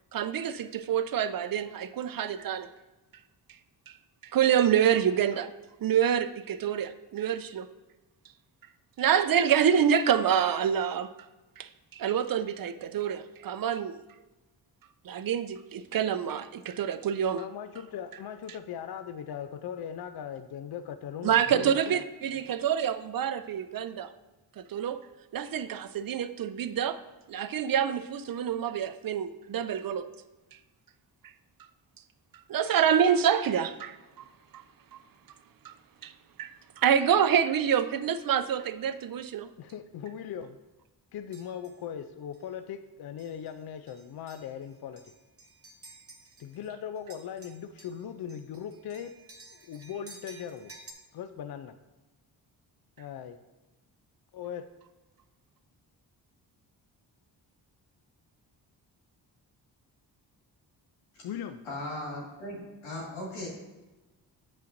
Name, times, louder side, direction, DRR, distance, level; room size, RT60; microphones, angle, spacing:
voice 1, 0.1-2.7 3.9-4.0 4.2-5.5 5.8-7.7 9.0-11.1 11.6-14.0 15.0-17.4 21.2-24.1 24.6-25.0 25.3-27.0 27.3-30.1 32.5-34.0 34.5-34.6 35.6-35.7 36.0-36.1 36.4-36.5 36.8-39.5, right 8 dB, 50° right, 13 dB, 0.5 m, -27 dB
voice 2, 17.3-22.0 39.6-40.6 41.1-45.1 46.4-49.1 49.5-50.7 51.1-51.8 53.0-53.4 54.3-54.7 61.2-61.6, left 8 dB, 55° left, 10 dB, 0.5 m, -39 dB
sound 1, 41.3-41.8 42.3-42.5 43.2-43.5 43.9-46.7 47.0-50.9, right 3 dB, 30° right, 1.5 m, -53 dB
voice 3, 61.7-63.5, left 1 dB, 90° left, -4 dB, 2.1 m, -38 dB
8.7 x 5.6 x 2.6 m, 1.1 s
supercardioid pair, 45°, 46 cm